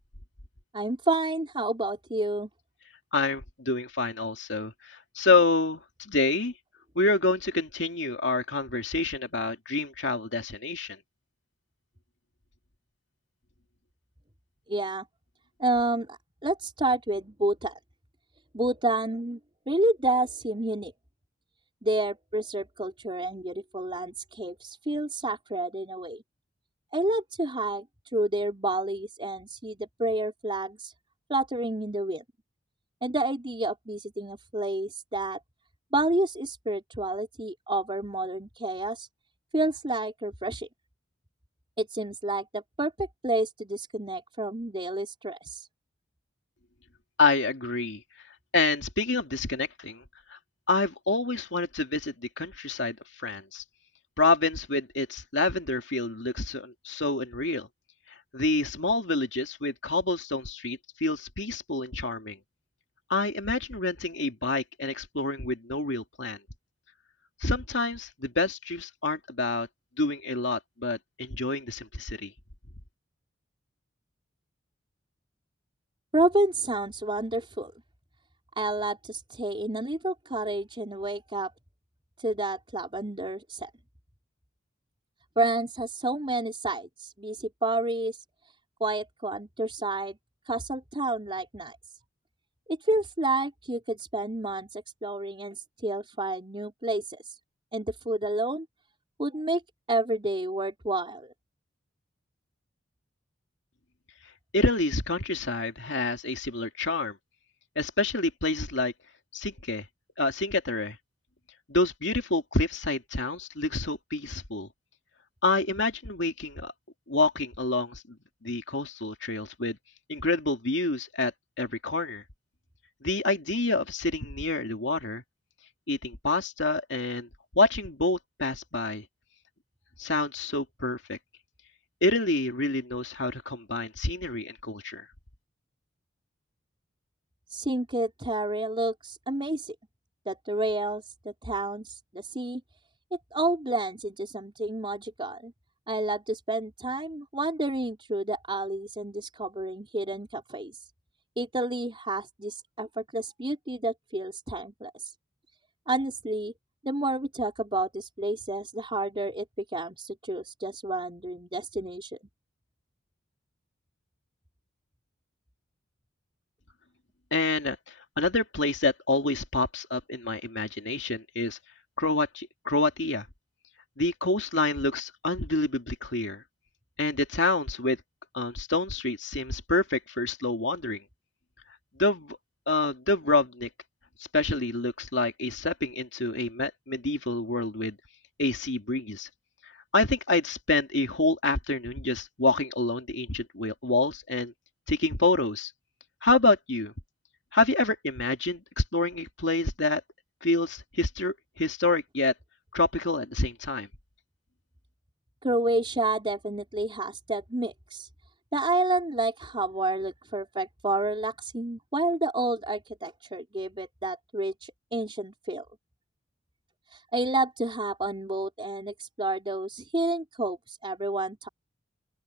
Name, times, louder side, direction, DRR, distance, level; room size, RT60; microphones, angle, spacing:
voice 1, 0.7-2.5 14.7-15.1 15.6-17.7 18.5-19.4 19.7-20.9 21.8-26.2 26.9-27.9 28.1-30.9 31.3-32.2 33.0-35.4 35.9-39.1 39.5-40.7 41.8-45.7 76.1-77.7 78.6-81.5 82.2-83.7 85.4-88.2 88.8-90.2 90.5-91.8 92.7-97.4 97.7-98.7 99.2-99.6 99.9-101.3 137.5-139.7 140.3-142.6 143.3-145.5 145.9-150.8 151.4-155.1 155.9-156.5 156.8-159.5 159.7-162.2 205.4-208.1 208.5-215.7 216.9-221.5, right 2 dB, 25° right, 4.4 m, -29 dB
voice 2, 3.1-6.5 7.0-11.0 47.2-48.0 48.5-50.0 50.3-50.4 50.7-53.0 53.2-53.6 54.2-57.7 58.3-62.4 63.1-66.4 67.4-69.7 70.0-72.3 104.5-107.2 107.8-108.9 109.3-109.8 110.2-111.0 111.7-114.7 115.4-116.7 117.1-118.2 118.4-119.8 120.1-121.3 121.6-122.2 123.0-125.2 125.9-127.3 127.6-129.0 130.0-131.2 132.0-135.0 167.3-167.8 168.2-171.6 172.0-173.2 174.0-176.4 177.0-178.0 178.3-181.0 182.0-182.4 182.7-183.7 184.3-188.0 188.4-189.3 189.9-194.5 194.9-195.7 196.2-196.9 197.5-200.0 200.4-202.3 202.7-203.9, left 3 dB, 70° left, 2.6 m, -27 dB
open air
head